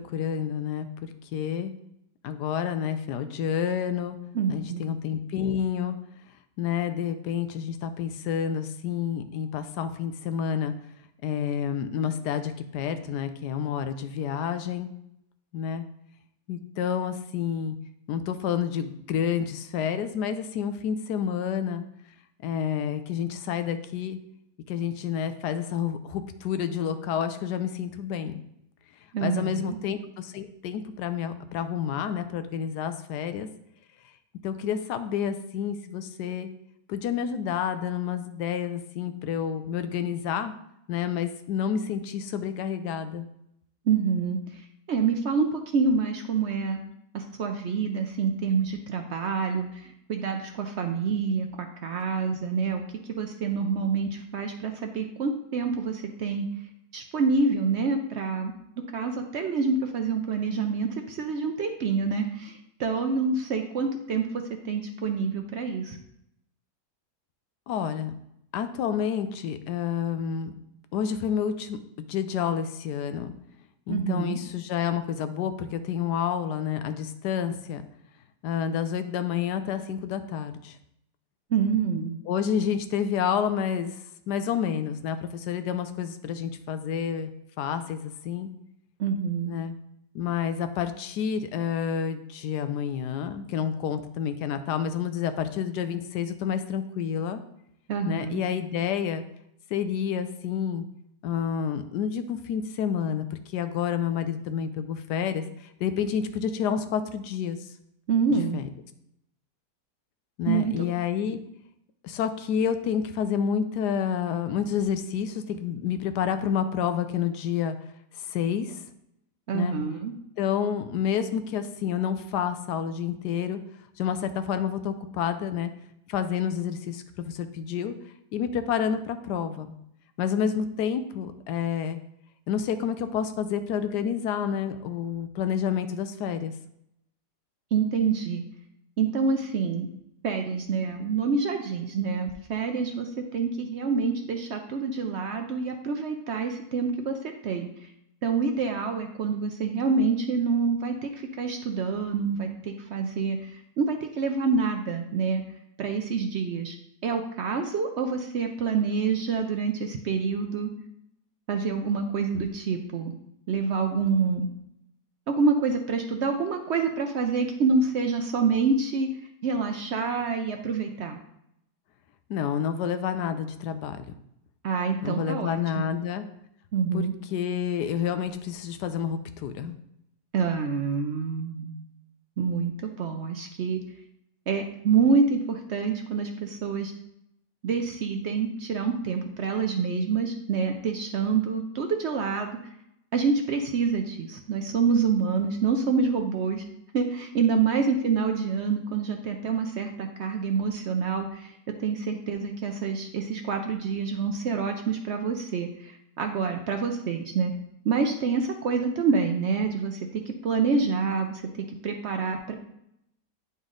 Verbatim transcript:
procurando, né, porque agora, né, final de ano, a gente tem Uhum. um tempinho, né, de repente a gente tá pensando, assim, em passar um fim de semana, eh, numa cidade aqui perto, né, que é uma hora de viagem, né. Então, assim, não tô falando de grandes férias, mas, assim, um fim de semana, eh, que a gente sai daqui e que a gente, né, faz essa ru ruptura de local, acho que eu já me sinto bem. Mas ao mesmo Aham. tempo, tô sem tempo para me a pra arrumar, né, para organizar as férias. Então eu queria saber, assim, se você podia me ajudar dando umas ideias, assim, para eu me organizar, né, mas não me sentir sobrecarregada. Uhum. É, me fala um pouquinho mais como é a sua vida, assim, em termos de trabalho, cuidados com a família, com a casa, né, o que que você normalmente faz para saber quanto tempo você tem disponível, né, pra, no caso, até mesmo para fazer um planejamento, você precisa de um tempinho, né. Então eu não sei quanto tempo você tem disponível para isso. Olha, atualmente, hã, hoje foi meu último dia de aula esse ano, então Uhum. isso já é uma coisa boa, porque eu tenho aula, né, à distância, hã, das oito da manhã até às cinco da tarde. Hum. Hoje a gente teve aula, mas mais ou menos, né, a professora deu umas coisas pra gente fazer fáceis, assim, Uhum. né, mas a partir, hã, de amanhã, que não conta também que é Natal, mas vamos dizer, a partir do dia vinte e seis eu tô mais tranquila, né, e Aham. a ideia seria, assim, hã, não digo um fim de semana, porque agora meu marido também pegou férias, de repente a gente podia tirar uns quatro dias de Hum. férias. Né, e Muito aí só que eu tenho que fazer muita muitos exercícios, tenho que me preparar para uma prova que é no dia seis, né, Aham. então mesmo que, assim, eu não faça aula o dia inteiro, de uma certa forma eu vou estar ocupada, né, fazendo os exercícios que o professor pediu e me preparando para a prova. Mas ao mesmo tempo, eh, eu não sei como é que eu posso fazer para organizar, né, o planejamento das férias. Entendi. Então, assim, férias, né, o nome já diz, né, férias você tem que realmente deixar tudo de lado e aproveitar esse tempo que você tem. Então, o ideal é quando você realmente não vai ter que ficar estudando, não vai ter que fazer, não vai ter que levar nada, né, para esses dias. É o caso ou você planeja durante esse período fazer alguma coisa do tipo, levar algum alguma coisa para estudar, alguma coisa para fazer que não seja somente relaxar e aproveitar? Não, não vou levar nada de trabalho. Ah, Não então vou tá levar ótimo. nada, Uhum. porque eu realmente preciso de fazer uma ruptura. Ah, muito bom. Acho que é muito importante quando as pessoas decidem tirar um tempo para elas mesmas, né, deixando tudo de lado. A gente precisa disso. Nós somos humanos, não somos robôs. Ainda mais em final de ano, quando já tem até uma certa carga emocional, eu tenho certeza que essas esses quatro dias vão ser ótimos para você. Agora para vocês, né. Mas tem essa coisa também, né, de você ter que planejar, você ter que preparar pra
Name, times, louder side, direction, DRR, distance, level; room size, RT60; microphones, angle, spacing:
voice 1, 0.0-1.7 2.2-4.2 4.5-6.0 6.6-10.7 11.2-14.9 15.5-15.8 16.5-17.8 18.1-21.8 22.4-24.2 24.7-28.4 29.2-33.5 34.4-36.5 36.9-40.5 40.9-43.3 67.7-68.1 68.5-70.5 70.9-73.3 73.9-77.9 78.4-80.7 82.3-84.0 84.3-87.3 87.6-88.5 89.5-89.8 90.1-97.4 98.1-99.2 99.7-100.9 101.2-103.2 103.5-107.7 108.3-108.7 110.4-111.4 112.0-117.8 118.3-118.8 119.5-119.8 120.4-123.6 124.0-125.7 126.1-127.9 128.3-129.7 130.2-132.0 132.5-136.5 172.3-174.0 175.0-176.2 176.9-179.7, left 8 dB, 85° left, 10 dB, 1.2 m, -29 dB
voice 2, 4.3-4.8 29.1-29.8 43.9-44.4 44.9-46.8 47.1-52.8 53.1-56.5 56.9-58.5 58.9-64.2 64.6-66.0 73.9-74.4 81.5-82.2 89.0-89.5 97.9-98.4 108.1-108.6 110.5-110.7 119.5-120.1 137.7-138.4 139.0-139.9 140.2-147.2 147.4-147.7 148.2-153.4 153.8-155.4 155.8-156.7 157.0-160.7 161.5-163.1 163.5-164.5 165.3-169.1 169.4-171.2 174.6-175.9 176.7-177.1 180.3-181.8 182.4-183.8 184.5-186.9 187.6-192.5 193.1-196.6 196.9-201.5 201.8-207.5 207.8-211.5 211.8-212.5, right 5 dB, 65° right, 4 dB, 0.7 m, -27 dB
9.0 x 4.1 x 3.7 m, 0.78 s
omnidirectional pair, 1.7 m